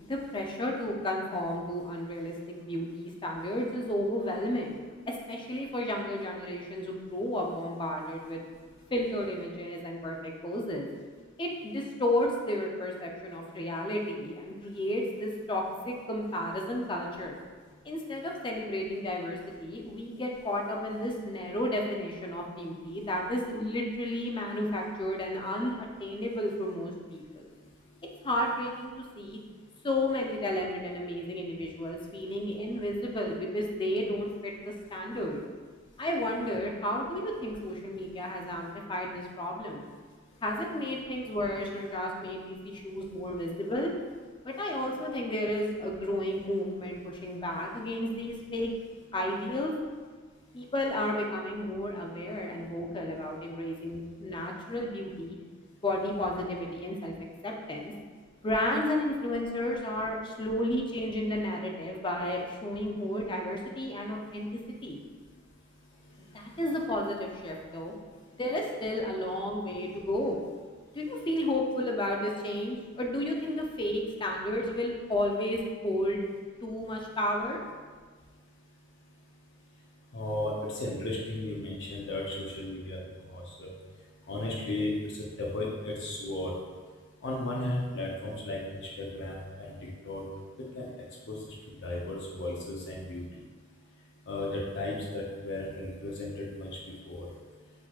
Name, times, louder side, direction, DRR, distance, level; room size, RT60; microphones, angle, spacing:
voice 1, 0.1-8.4 8.9-10.9 11.4-17.4 17.8-27.5 28.2-29.4 29.8-35.4 36.0-39.9 40.4-43.9 44.4-48.7 49.1-49.7 50.5-55.3 55.8-57.1 57.4-57.9 58.4-65.0 66.3-67.9 68.3-70.4 70.9-76.2 76.6-77.6, left 1 dB, 25° left, 0 dB, 0.5 m, -32 dB
voice 2, 80.1-83.0 83.3-83.7 84.3-84.9 85.4-86.5 87.2-89.7 90.0-90.2 90.7-90.9 91.3-91.4 91.8-93.2 94.3-96.7 97.1-97.3, left 2 dB, 65° left, -3 dB, 0.7 m, -35 dB
6.1 x 2.9 x 2.3 m, 1.5 s
head